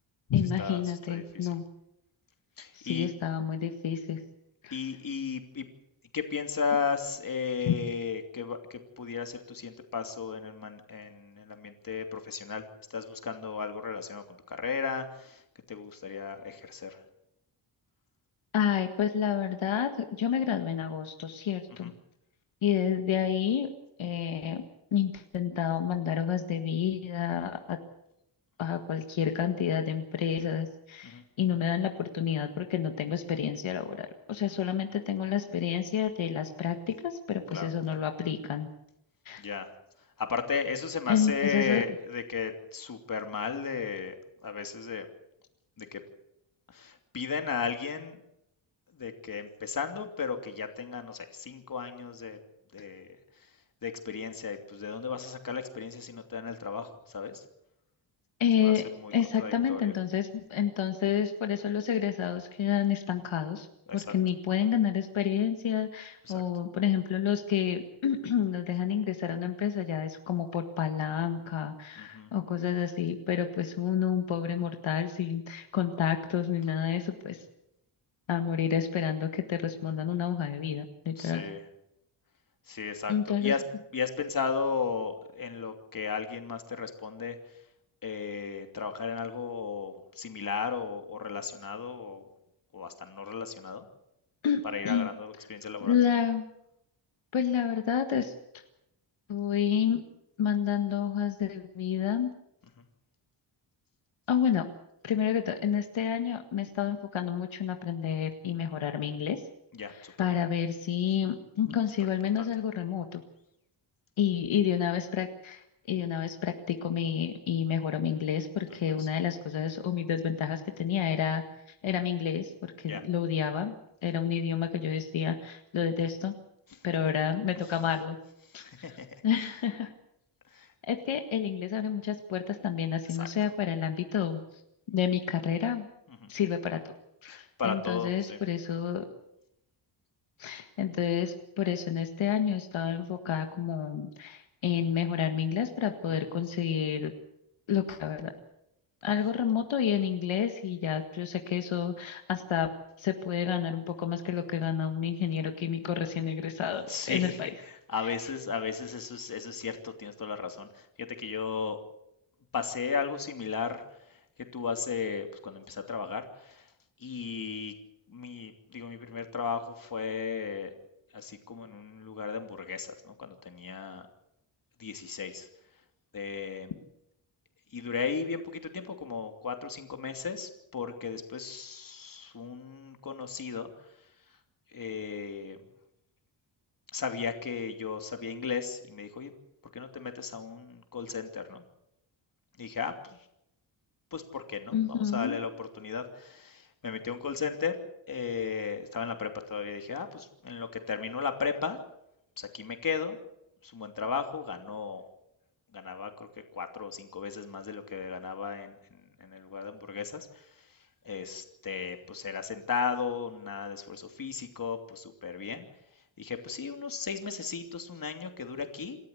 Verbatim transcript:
Está, está Imagínate, difícil. no, sí Y, estaba muy difícil. y, y, y- y ¿qué piensas eh, que, va- que pudiera ser tu siguiente paso en el, man- en el ambiente profesional? ¿Estás buscando algo relacionado con tu carrera? ¿Qué te gustaría ejercer? Ay, pues la verdad, yo me gradué en agosto, Ujú, ¿cierto? Y desde ahí eh, he intentado mandar hojas de vida a, a cualquier cantidad de empresas ujú, y no me dan la oportunidad porque no tengo experiencia laboral. O sea, solamente tengo la experiencia de las prácticas, pero pues claro, eso no lo aplican. ya. Aparte, eso se me Entonces, eh, hace de que súper mal de, a veces de, de que piden a alguien de que empezando, pero que ya tenga, no sé, cinco años de, de, de experiencia. Y pues, ¿de dónde vas a sacar la experiencia si no te dan el trabajo, ¿sabes? Se me hace eh, muy exactamente, contradictorio. entonces, entonces por eso los egresados quedan estancados, porque Exacto, ni pueden ganar experiencia, exacto. o por ejemplo los que los dejan ingresar a una empresa ya es como por palanca Ujú, o cosas así, pero pues uno, un pobre mortal sin contactos ni nada de eso, pues a morir esperando que te respondan una hoja de vida, literal. sí, sí, exacto. ¿Y Entonces, has, y has pensado en lo que alguien más te responde, eh, trabajar en algo similar o, o relacionado o, o hasta no relacionado para ir agarrando experiencia laboral? la, pues la verdad estoy mandando hojas de vida. Ujú, Ah, bueno, primero que todo, en este año me he estado enfocando mucho en aprender y mejorar mi inglés ya, súper bien. para ver si Súper consigo al menos importante. algo remoto y, y de una vez prac- y de una vez practico mi y mejoro mi inglés Tu porque inglés. una de las cosas o mis desventajas que tenía era era mi inglés porque Ya. lo odiaba, era un idioma que yo decía lo detesto, pero ahora me toca amarlo. Es que el inglés abre muchas puertas también, así no sea Exacto. para el ámbito de mi carrera, Ujú. sirve para todo. Para todo, Entonces, sí. por eso, entonces, por eso en este año he estado enfocada como en mejorar mi inglés para poder conseguir lo que la verdad, algo remoto y en inglés y ya yo sé que eso hasta se puede ganar un poco más que lo que gana un ingeniero químico recién egresado en el Sí, país. a veces, a veces eso es, eso es cierto, tienes toda la razón. Fíjate que yo pasé algo similar que tú hace, pues cuando empecé a trabajar y mi, digo, mi primer trabajo fue así como en un lugar de hamburguesas, ¿no? Cuando tenía dieciséis. Eh, y duré ahí bien poquito tiempo, como cuatro o cinco meses, porque después un conocido eh, sabía que yo sabía inglés y me dijo, oye, ¿por qué no te metes a un call center, no? Y dije, ah, pues, pues ¿por qué no? Vamos a Ujú. darle la oportunidad. Me metí a un call center, eh, estaba en la prepa todavía, dije, ah, pues en lo que terminó la prepa, pues aquí me quedo, es un buen trabajo, ganó, ganaba creo que cuatro o cinco veces más de lo que ganaba en, en- en el lugar de hamburguesas. Este, pues era sentado, nada de esfuerzo físico, pues súper bien. Dije, pues sí, unos seis mesecitos, un año que dure aquí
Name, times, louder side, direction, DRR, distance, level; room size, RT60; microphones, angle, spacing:
voice 1, 0.3-1.6 2.7-4.2 4.6-4.8 7.7-7.8 18.5-21.9 22.6-23.7 24.0-24.6 24.9-27.8 28.6-38.7 39.3-39.4 41.1-41.8 58.4-58.8 59.1-63.7 63.9-77.4 78.3-81.4 83.1-83.5 94.4-95.1 95.8-96.4 97.3-98.3 99.3-100.0 100.4-102.3 104.3-104.7 105.0-109.4 109.9-113.2 114.2-122.5 122.8-123.7 124.0-126.3 126.8-128.2 128.5-129.0 129.2-129.9 130.9-134.4 134.9-135.9 136.3-136.8 137.2-139.1 140.4-147.1 147.7-148.3 149.0-152.7 153.0-157.5 158.0-158.1 194.7-195.4, left 8 dB, 80° left, 6 dB, 1.8 m, -29 dB
voice 2, 1.1-1.5 2.6-3.1 4.7-5.6 6.1-12.6 12.9-15.4 15.7-17.0 21.8-21.9 31.0-31.2 34.4-34.5 37.5-37.7 39.4-39.7 40.2-44.1 44.4-45.1 45.8-46.0 46.7-48.2 48.9-52.4 52.7-53.1 53.8-57.4 58.6-59.1 59.4-59.9 63.9-64.1 66.2-66.3 72.0-72.3 81.2-81.6 82.7-83.6 83.9-87.4 88.0-92.3 92.7-93.9 94.6-96.0 109.7-110.4 112.4-112.5 118.7-119.1 122.9-123.0 128.6-129.1 129.4-129.5 130.5-130.7 133.1-133.3 136.2-136.3 137.3-138.4 156.9-157.5 157.9-161.8 162.5-163.8 164.1-164.2 164.5-166.7 167.0-167.7 168.1-170.7 171.1-174.0 174.8-175.5 176.1-176.7 177.7-183.7 184.7-185.6 186.9-189.3 189.7-191.6 192.6-193.2 194.1-197.8 198.1-201.8 202.4-203.2 203.6-205.0 205.7-206.1 206.5-208.7 209.2-210.5 211.0-215.7 216.2-219.0, left 6 dB, 45° left, 6 dB, 2.9 m, -35 dB
28.0 x 13.0 x 8.4 m, 0.81 s
wide cardioid pair, 125°, 47 cm